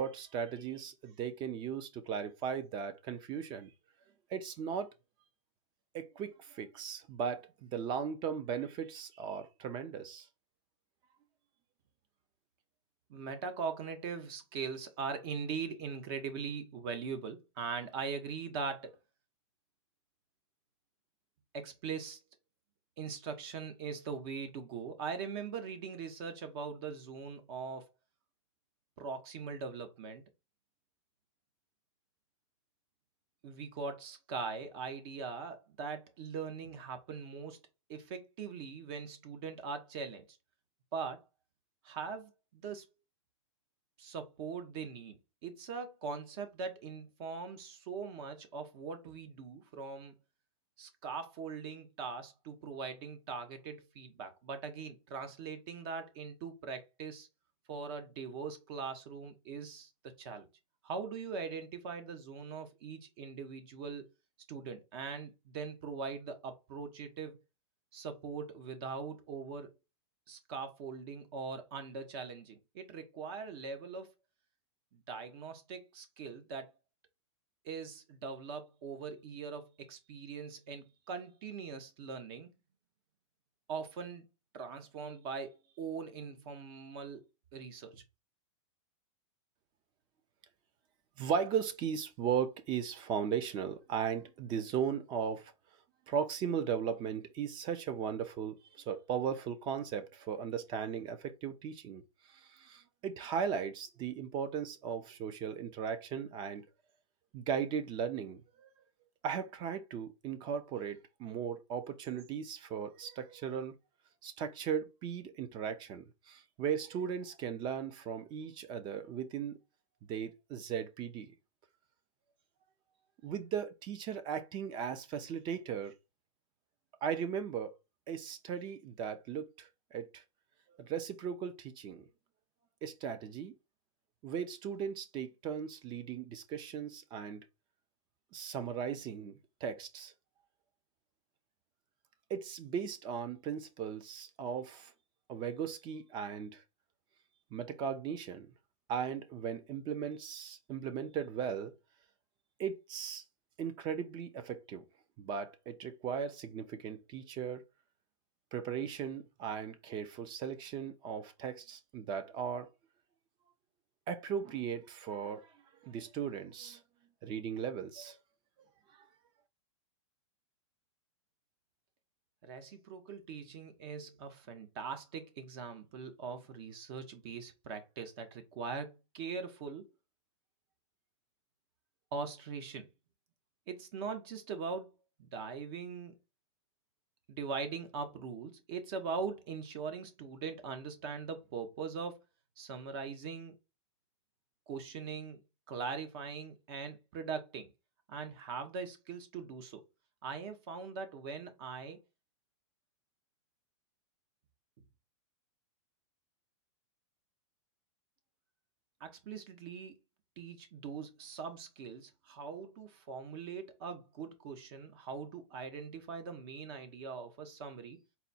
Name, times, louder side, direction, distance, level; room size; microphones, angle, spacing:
voice 1, 0.0-3.7 4.3-4.9 5.9-10.3 91.2-95.5 96.1-102.0 102.3-106.6 107.3-108.7 109.2-113.8 114.2-119.6 120.1-121.3 123.2-125.9 127.0-127.8 128.1-130.2 130.8-132.1 132.8-133.5 134.2-137.4 138.3-140.1 142.3-144.9 145.3-146.6 147.5-148.5 148.9-151.7 152.6-153.2 153.6-154.8 155.2-157.6 158.5-162.7 164.1-165.5 165.8-166.8 167.2-168.2, right 7 dB, 30° right, 0.7 m, -37 dB
voice 2, 13.1-18.9 21.5-22.2 23.0-27.9 29.0-30.2 33.4-37.6 37.9-40.2 40.9-41.2 41.8-42.9 44.0-50.2 50.8-57.3 57.7-60.5 60.8-64.1 64.5-67.4 67.9-69.7 70.3-74.1 74.9-76.7 77.6-82.5 83.7-84.2 84.5-87.2 87.5-88.0 172.4-179.9 182.1-182.9 183.7-184.9 185.2-186.1 187.3-192.2 192.6-193.5 194.7-195.4 195.7-197.7 198.1-199.8 200.2-202.0 209.0-210.0 210.4-218.0, right 5 dB, 45° right, 1.0 m, -41 dB
4.1 x 2.3 x 4.1 m
hypercardioid pair, 145°, 16 cm